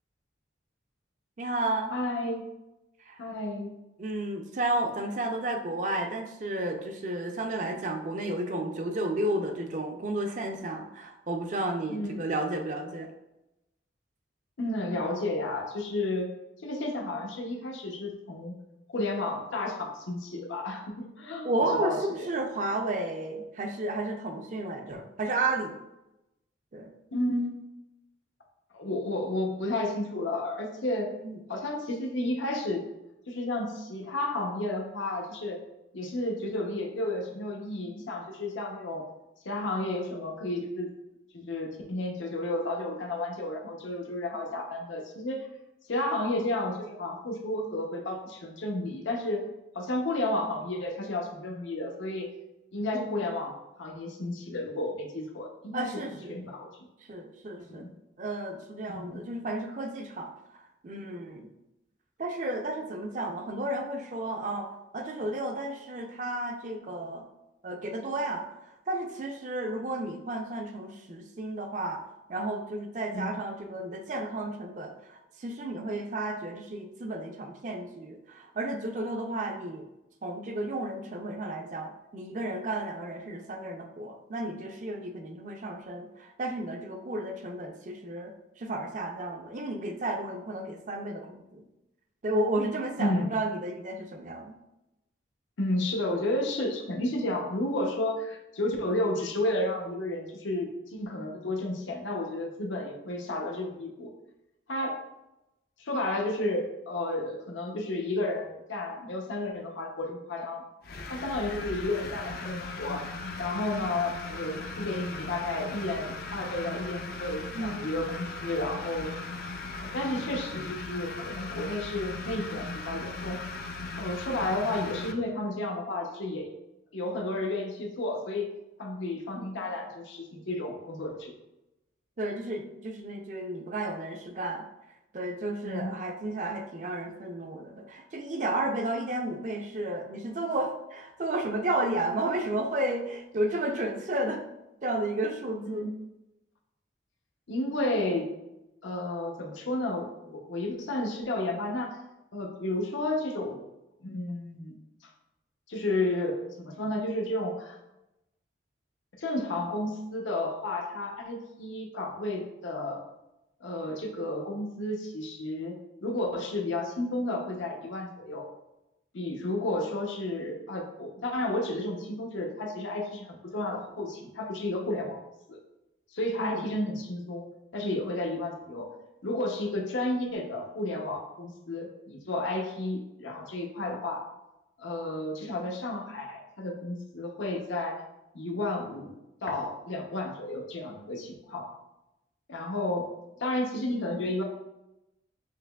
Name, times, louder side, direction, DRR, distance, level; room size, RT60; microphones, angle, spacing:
voice 1, 1.4-1.9 3.1-3.2 4.0-13.1 21.4-25.7 26.7-26.9 31.2-31.4 55.7-56.4 57.1-57.8 58.2-60.3 60.8-61.5 62.2-67.2 67.6-68.5 68.9-72.0 72.3-79.9 80.2-91.6 92.2-94.5 117.5-117.7 132.2-134.6 135.1-144.4 144.8-145.9 176.4-176.6 177.8-177.9, right 1 dB, 40° right, 4 dB, 0.4 m, -32 dB
voice 2, 1.9-2.4 3.2-3.7 7.7-7.8 11.9-12.3 14.6-16.3 16.6-18.5 18.9-22.3 27.1-27.6 28.7-31.1 31.5-32.8 33.3-35.6 35.9-39.0 39.4-40.9 41.3-45.5 45.9-49.4 49.7-52.3 52.7-55.9 56.3-56.7 57.7-57.9 58.9-59.2 73.1-73.4 93.0-93.3 95.6-104.1 104.7-105.0 105.8-110.6 111.1-113.0 113.4-119.1 119.8-123.4 124.0-126.5 126.9-128.5 128.8-131.3 135.6-136.0 145.7-145.9 147.5-148.3 148.8-152.0 152.3-153.6 154.0-154.8 155.7-157.8 159.2-163.0 163.6-165.7 166.0-168.5 169.1-175.2 175.5-175.6 176.1-177.5 177.7-178.9 179.2-184.2 184.8-188.0 188.3-191.7 192.5-193.1 193.4-194.4, left 2 dB, 85° left, 2 dB, 0.7 m, -32 dB
sound 1, 110.8-125.1, left 3 dB, 50° left, 0.4 m, -38 dB
5.7 x 2.8 x 2.3 m, 0.91 s
head